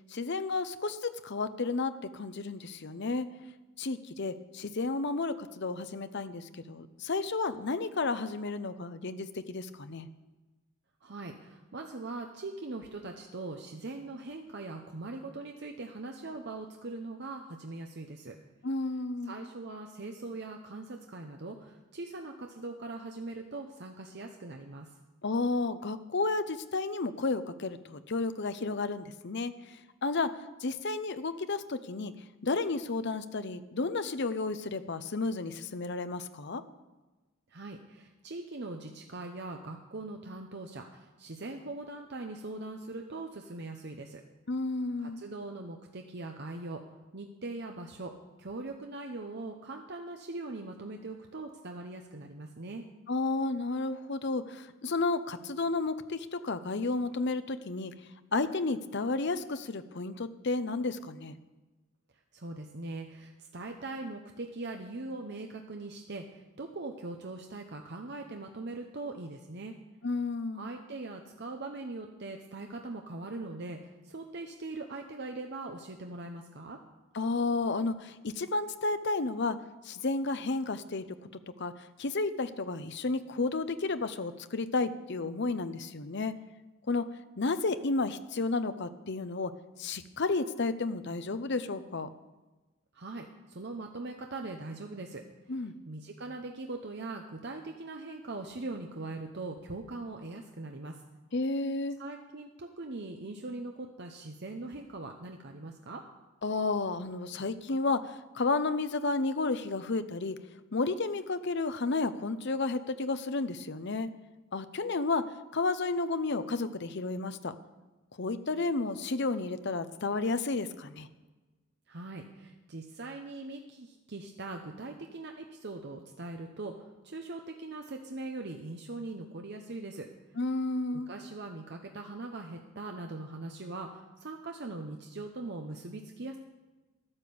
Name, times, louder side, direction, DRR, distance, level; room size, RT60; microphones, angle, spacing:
voice 1, 0.1-3.3 3.8-10.1 18.6-19.4 25.2-29.5 30.0-30.3 30.6-32.1 32.4-36.6 44.5-45.2 53.1-57.9 58.3-61.3 70.0-70.7 77.1-79.6 79.8-81.0 81.6-81.7 82.0-86.3 86.9-87.0 87.4-89.5 89.8-92.1 95.5-95.7 101.3-102.0 106.4-110.4 110.7-114.1 114.5-115.2 115.5-117.5 118.2-121.1 130.4-131.1, left 3 dB, 55° left, 11 dB, 0.8 m, -32 dB
voice 2, 11.0-18.3 19.3-24.9 37.5-44.2 45.0-46.8 47.1-48.1 48.4-52.9 62.3-69.7 70.5-76.8 92.9-95.2 95.8-101.0 102.0-106.0 121.9-130.1 130.9-136.4, right 2 dB, 55° right, 3 dB, 0.9 m, -41 dB
12.5 x 9.8 x 7.0 m, 1.2 s
head